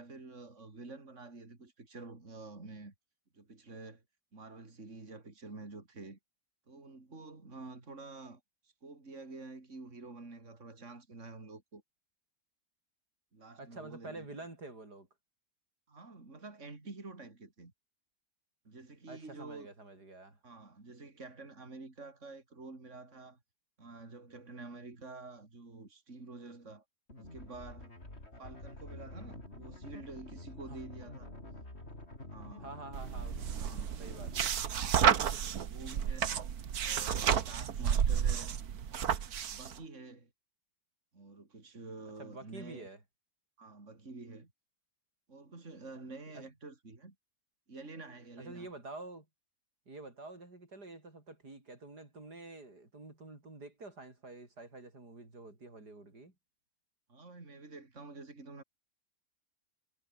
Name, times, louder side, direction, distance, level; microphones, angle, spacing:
voice 1, 0.0-2.9 3.3-4.0 4.3-6.2 6.7-11.8 13.3-14.3 15.9-17.7 18.6-19.7 20.4-23.4 23.8-26.8 27.2-27.9 28.4-31.3 32.3-32.8 33.6-34.0 35.1-36.3 36.8-38.6 39.5-40.3 41.1-42.9 43.6-44.5 45.3-47.2 47.7-48.7 57.1-58.6, right 3 dB, 50° right, 4.1 m, -49 dB
voice 2, 13.6-15.1 19.1-20.4 30.7-30.8 32.6-33.4 34.0-34.5 42.2-43.0 46.3-46.5 48.4-49.3 49.9-56.3, right 2 dB, 90° right, 6.3 m, -48 dB
sound 1, 27.1-34.4, left 1 dB, 40° left, 6.3 m, -48 dB
sound 2, 32.9-39.7, right 8 dB, 70° right, 1.8 m, -31 dB
omnidirectional pair, 1.7 m